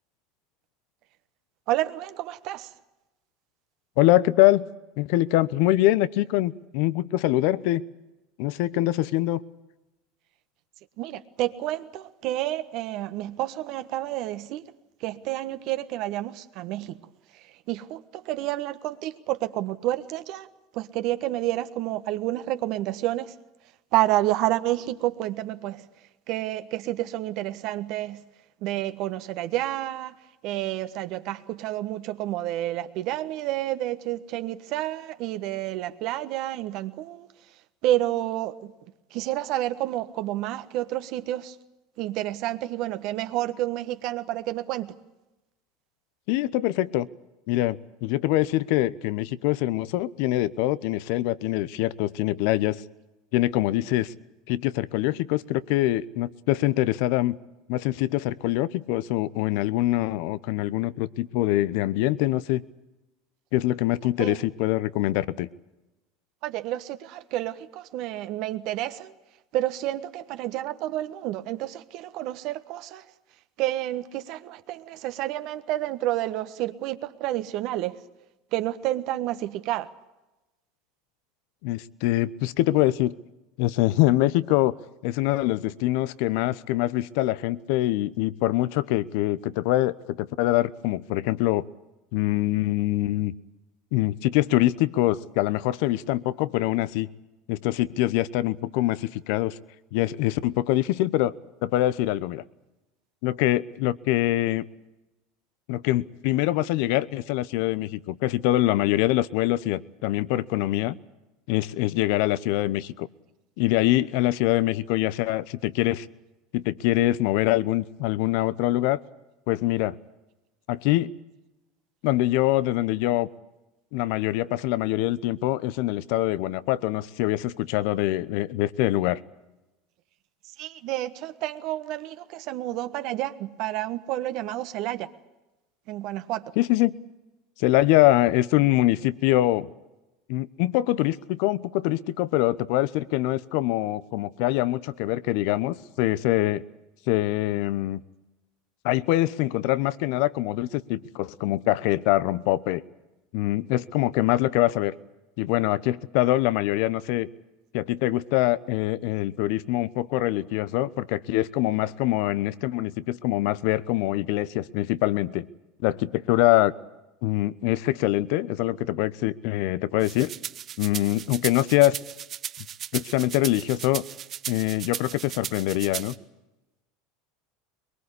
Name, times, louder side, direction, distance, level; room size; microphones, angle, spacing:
voice 1, 1.7-2.7 11.0-14.6 15.0-17.0 17.3-20.5 20.7-23.3 23.9-25.8 26.3-28.2 28.6-30.1 30.4-37.3 37.8-38.7 39.1-41.6 42.0-44.9 64.2-64.4 66.4-69.1 69.5-73.0 73.6-78.0 78.5-79.9 130.6-135.1 135.9-136.5, right 14 dB, 60° right, 1.3 m, -29 dB
voice 2, 4.0-4.7 5.0-7.9 8.4-9.4 46.3-47.1 47.5-52.8 53.3-54.1 54.5-57.4 57.7-62.6 63.5-65.5 81.6-83.1 83.6-84.7 85.0-91.6 92.1-93.3 93.9-97.1 97.5-99.6 99.9-101.3 101.6-102.4 103.2-104.6 105.7-110.9 111.5-113.1 113.6-116.1 116.5-119.0 119.5-120.0 120.7-121.1 122.0-123.3 123.9-129.2 136.6-137.0 137.6-139.7 140.3-146.6 147.1-148.0 148.8-152.8 153.3-154.9 155.4-157.3 157.7-165.5 165.8-166.7 167.2-170.3 170.8-172.0 172.9-174.0 174.5-176.1, left 16 dB, 65° left, 0.9 m, -24 dB
sound 1, 170.0-176.2, right 9 dB, 40° right, 1.1 m, -36 dB
22.5 x 22.5 x 8.3 m
hypercardioid pair, 80°, 0 cm